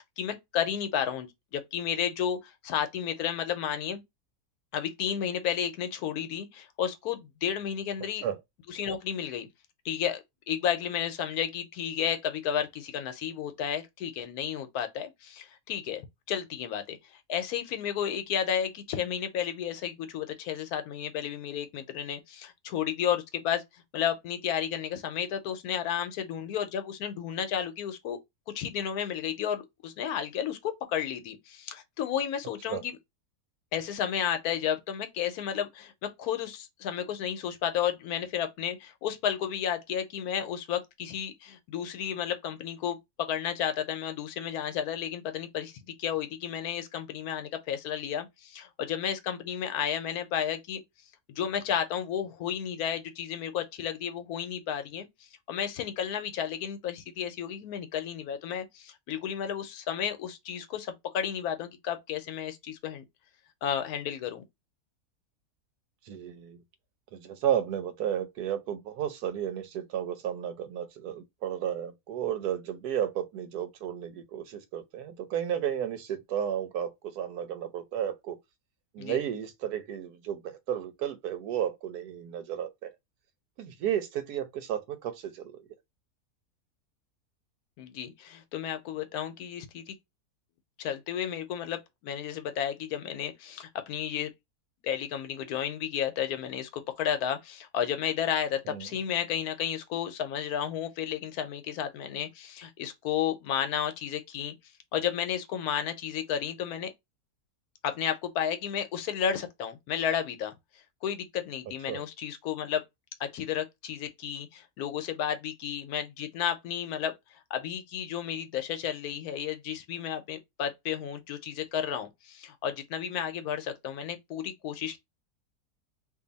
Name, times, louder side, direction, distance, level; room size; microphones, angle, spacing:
voice 1, 0.0-4.0 4.7-8.2 8.7-9.5 9.8-16.0 16.3-17.0 17.3-28.2 28.5-33.0 33.7-35.9 36.2-43.0 43.3-50.8 51.4-55.1 55.5-63.0 63.6-64.4 79.0-79.2 87.8-89.9 90.8-94.3 94.8-104.5 104.9-106.9 107.8-110.5 111.0-112.8 113.2-117.1 117.5-125.0, left 9 dB, 80° left, 1.1 m, -32 dB
voice 2, 66.0-66.6 67.1-78.4 78.9-82.9 83.6-85.6 98.7-98.9 111.9-112.0, right 10 dB, 85° right, 1.2 m, -33 dB
2.7 x 2.6 x 3.9 m
omnidirectional pair, 1.6 m